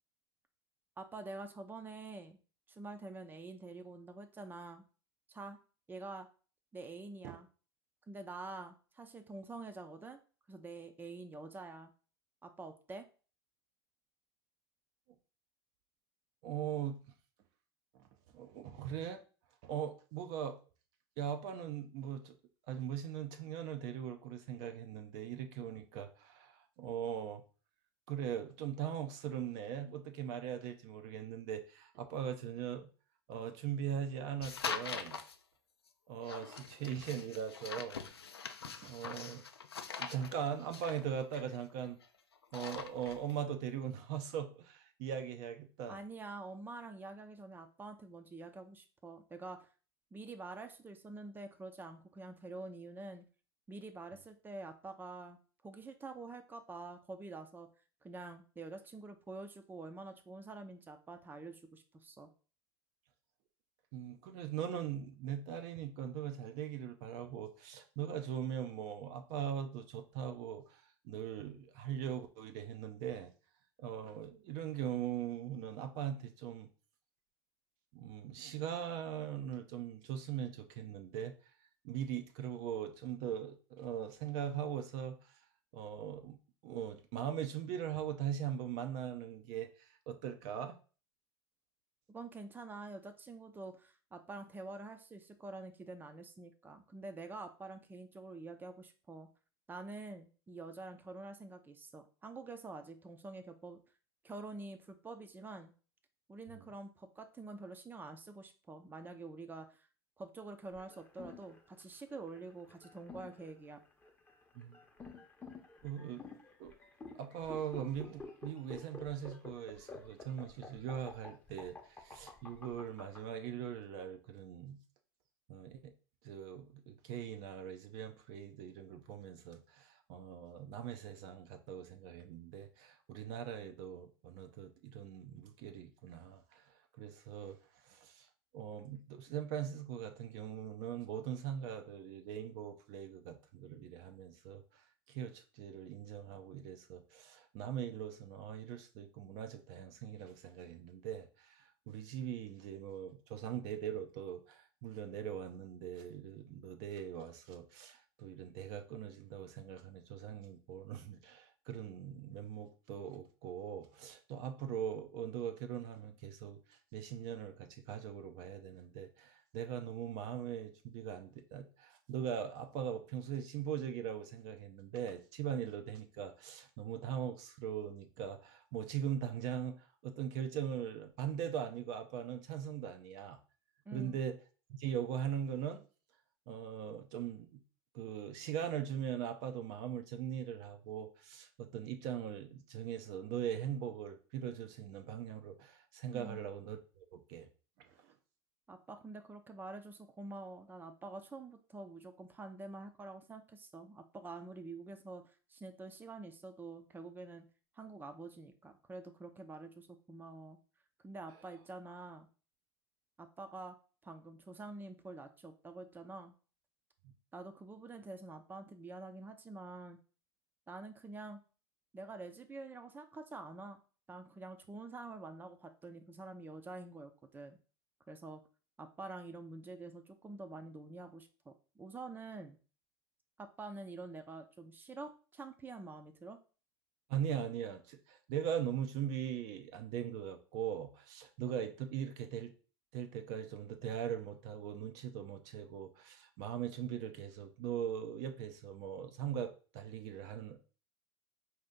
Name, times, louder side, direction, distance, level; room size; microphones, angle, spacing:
voice 1, 1.0-2.4 2.7-4.8 5.3-5.6 5.9-6.3 6.7-7.5 8.1-10.2 10.5-11.9 12.4-13.1 45.9-49.7 50.1-53.3 53.7-57.7 58.0-62.3 92.1-99.3 99.7-103.8 104.2-105.7 106.3-109.9 110.2-113.8 183.9-184.2 196.1-196.4 198.7-207.4 207.8-210.6 211.0-212.3 213.2-213.8 214.0-216.3 217.3-220.0 220.7-221.4 221.9-223.8 224.1-227.6 228.1-228.4 228.8-232.6 233.4-236.4, right 3 dB, 15° right, 0.6 m, -47 dB
voice 2, 16.4-17.0 17.9-18.1 18.3-19.2 19.6-20.6 21.2-22.3 22.7-27.4 28.1-32.9 33.3-35.2 36.1-38.0 38.7-39.4 40.0-42.0 42.5-46.0 63.9-73.3 73.8-76.7 77.9-81.4 81.8-85.4 85.7-90.8 114.5-114.8 115.8-116.2 116.6-116.7 117.1-124.8 125.5-125.9 126.2-138.3 138.5-183.4 183.9-184.4 184.7-185.8 186.5-187.6 187.9-197.5 197.8-198.1 217.0-217.1 237.1-242.5 242.9-250.6, right 9 dB, 50° right, 0.6 m, -40 dB
sound 1, 34.4-35.3 36.2-42.0 42.4-43.3, left 6 dB, 85° left, 0.5 m, -43 dB
sound 2, 110.7-123.2, left 3 dB, 15° left, 0.9 m, -51 dB
4.9 x 2.8 x 3.7 m
figure-of-eight pair, 80°, 13 cm